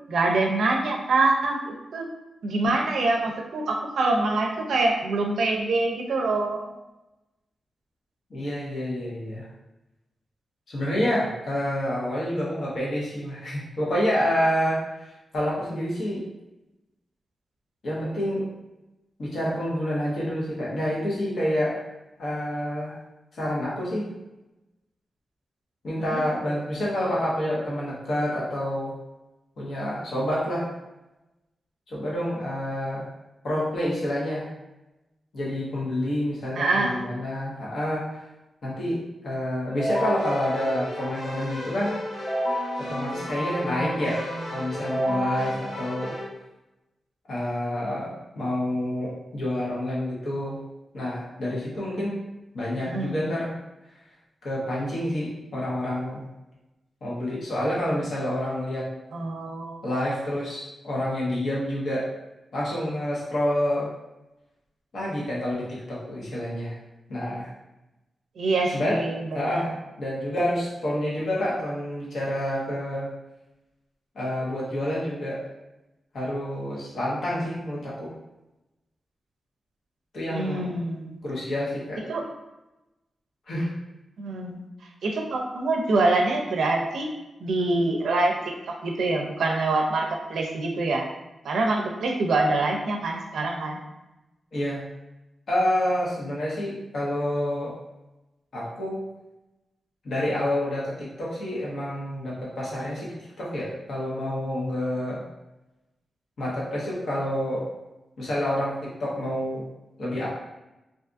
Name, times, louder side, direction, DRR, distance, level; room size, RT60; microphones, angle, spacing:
voice 1, 0.1-2.1 2.4-6.6 26.1-26.2 36.6-37.0 52.8-53.2 59.1-59.8 68.4-69.6 80.3-81.1 82.1-82.2 84.2-84.7 85.0-87.1 87.4-88.4 88.7-91.1 91.4-93.8, right 2 dB, 90° right, 1 dB, 0.4 m, -25 dB
voice 2, 8.3-9.5 10.7-16.3 17.8-18.5 19.2-21.8 22.2-23.0 23.3-24.1 25.8-28.9 29.6-30.7 31.9-33.1 33.4-34.5 35.3-38.2 38.6-42.0 42.8-46.1 47.3-50.6 50.9-52.2 52.5-53.5 54.4-56.2 57.0-58.9 59.8-62.1 62.5-63.9 64.9-66.8 67.1-67.5 68.7-69.1 69.3-73.1 74.1-75.5 76.1-78.1 80.1-80.8 81.2-82.1 83.5-83.7 94.5-94.9 95.5-97.8 98.5-99.0 100.0-105.2 106.4-107.7 108.2-109.7 110.0-110.3, left 1 dB, 60° left, -6 dB, 0.9 m, -28 dB
Keyboard (musical), 39.7-46.2, equal, 85° left, 1.4 m, -31 dB
2.5 x 2.4 x 2.5 m, 0.97 s
wide cardioid pair, 150°, 0 cm